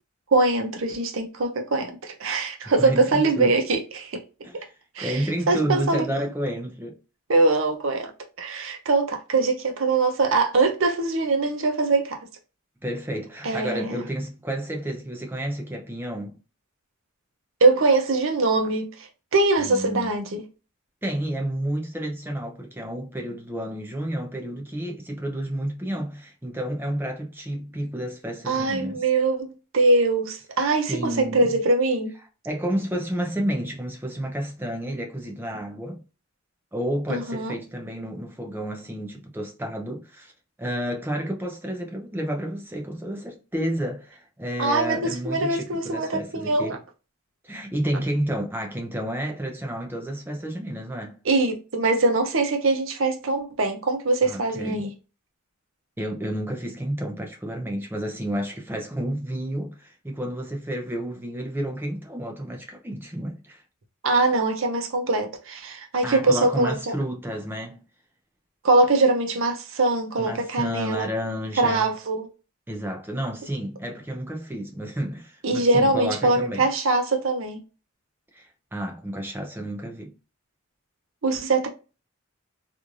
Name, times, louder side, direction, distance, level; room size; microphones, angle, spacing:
voice 1, 0.3-4.2 4.9-6.1 7.3-8.1 8.4-12.2 13.4-14.0 17.6-20.4 28.5-32.1 37.1-37.5 44.6-46.8 51.2-54.9 64.0-66.9 68.6-71.1 71.6-72.3 75.4-77.6 81.2-81.7, right 3 dB, 65° right, 0.7 m, -22 dB
voice 2, 2.7-3.5 4.4-4.6 5.0-7.0 12.8-16.4 19.6-20.1 21.0-29.0 30.9-31.5 32.4-36.0 36.7-40.3 40.6-46.8 47.4-51.2 54.2-54.8 56.0-63.6 66.0-67.8 70.2-71.9 72.7-76.6 78.3-80.1, right 1 dB, 10° right, 0.5 m, -30 dB
3.1 x 2.5 x 2.4 m
head